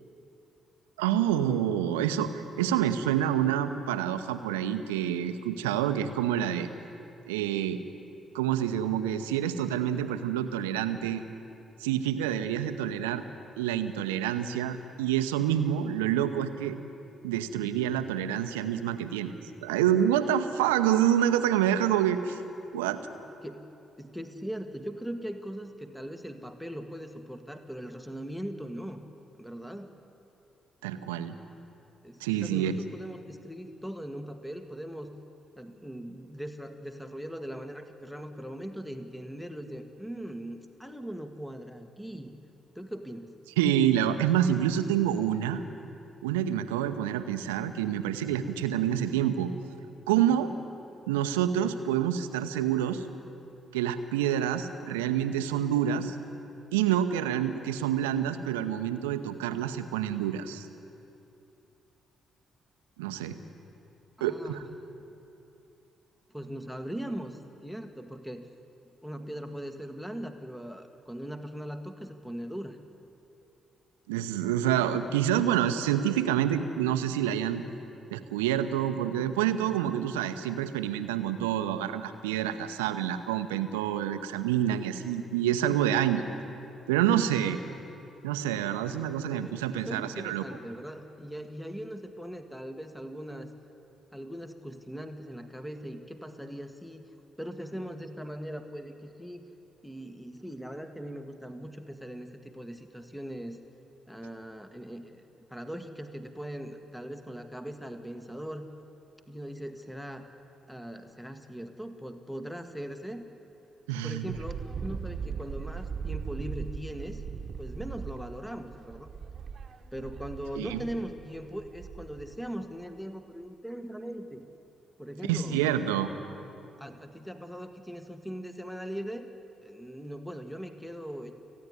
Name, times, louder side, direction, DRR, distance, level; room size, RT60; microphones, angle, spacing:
voice 1, 1.0-6.7 7.2-7.8 8.3-11.2 11.8-13.2 13.6-16.8 17.2-22.4 22.7-23.0 30.8-31.3 32.2-32.8 43.6-45.6 46.2-49.5 50.1-50.5 51.1-53.0 53.7-56.2 56.7-60.7 63.0-63.4 64.2-64.6 74.1-77.6 78.1-86.3 86.9-87.6 88.2-90.4 113.9-114.4 120.6-120.8 125.3-126.1, right 10 dB, 85° right, 9 dB, 0.8 m, -27 dB
voice 2, 24.0-29.0 29.4-29.9 32.0-35.1 35.6-42.3 42.7-43.3 50.3-50.7 64.2-64.6 66.3-68.5 69.0-72.8 88.9-89.0 89.3-93.5 94.1-97.0 97.4-99.5 99.8-103.6 104.1-105.2 105.5-108.7 109.3-110.2 110.7-113.3 113.9-117.2 117.6-119.1 119.9-124.5 125.0-125.6 126.8-129.3 129.6-131.3, equal, 5° left, 7 dB, 1.6 m, -40 dB
Wind, 114.3-122.4, right 6 dB, 50° right, 1.2 m, -39 dB
29.0 x 9.6 x 9.6 m, 2.8 s
hypercardioid pair, 45°, 0 cm